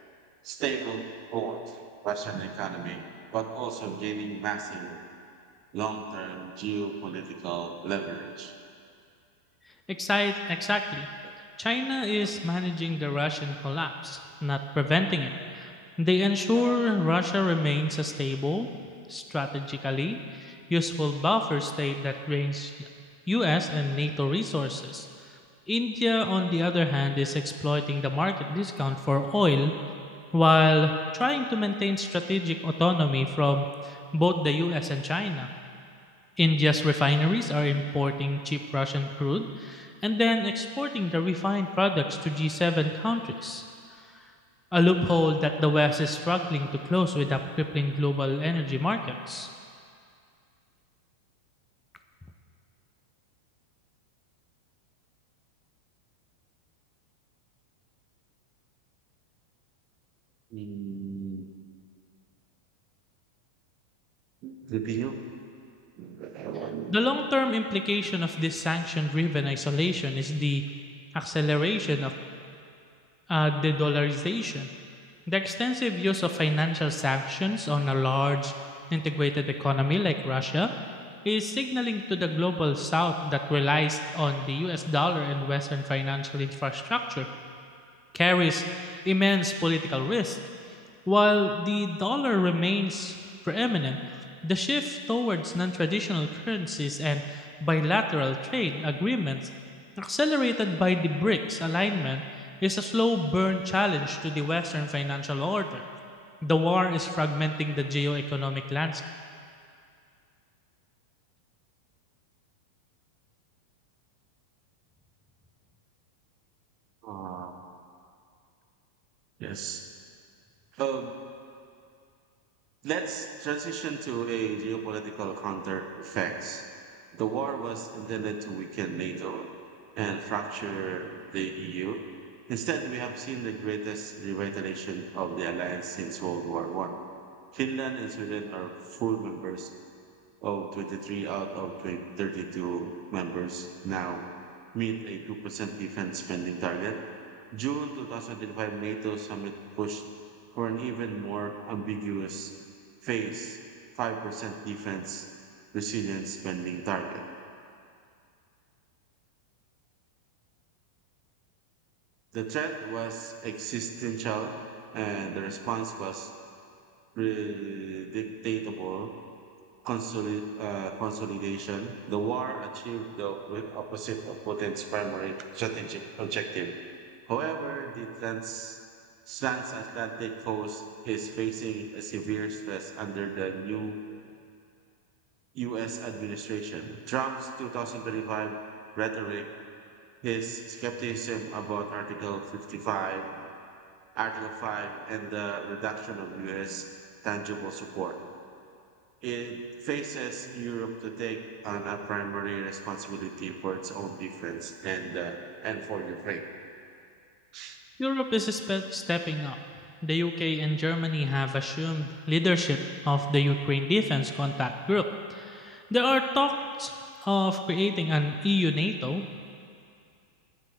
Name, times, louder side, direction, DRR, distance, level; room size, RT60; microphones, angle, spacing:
voice 1, 0.4-3.0 3.3-5.0 5.7-8.5 11.2-11.3 12.1-12.3 13.1-13.2 16.5-16.9 60.5-61.5 64.4-65.2 66.0-66.9 117.0-117.5 119.4-119.9 120.7-121.1 122.8-126.6 127.1-129.5 130.0-132.0 132.5-137.0 137.5-139.7 140.4-144.3 144.7-147.0 147.5-150.0 150.5-152.5 153.0-153.6 154.0-155.3 155.7-157.2 162.3-164.6 164.9-166.3 167.2-169.1 169.8-176.8 177.3-178.8 179.3-184.0 185.5-188.6 189.0-189.5 190.2-193.5 194.1-196.9 197.2-198.2 199.2-206.5 207.5-207.8, right 7 dB, 40° right, 6 dB, 0.7 m, -33 dB
voice 2, 9.9-11.1 11.6-15.7 16.0-18.7 19.1-22.8 23.3-25.1 25.7-29.8 30.3-35.5 36.4-43.6 44.7-49.0 49.3-49.5 66.9-70.7 71.1-72.2 73.3-74.7 75.3-78.5 78.9-80.7 81.3-87.3 88.1-90.4 91.1-93.1 93.4-99.5 100.0-102.3 102.6-105.8 106.4-109.0 208.0-209.6 210.0-212.8 213.1-216.5 216.8-216.9 217.2-219.2, left 2 dB, 10° left, 6 dB, 0.4 m, -26 dB
7.6 x 6.1 x 7.3 m, 2.4 s
figure-of-eight pair, 90°, 0 cm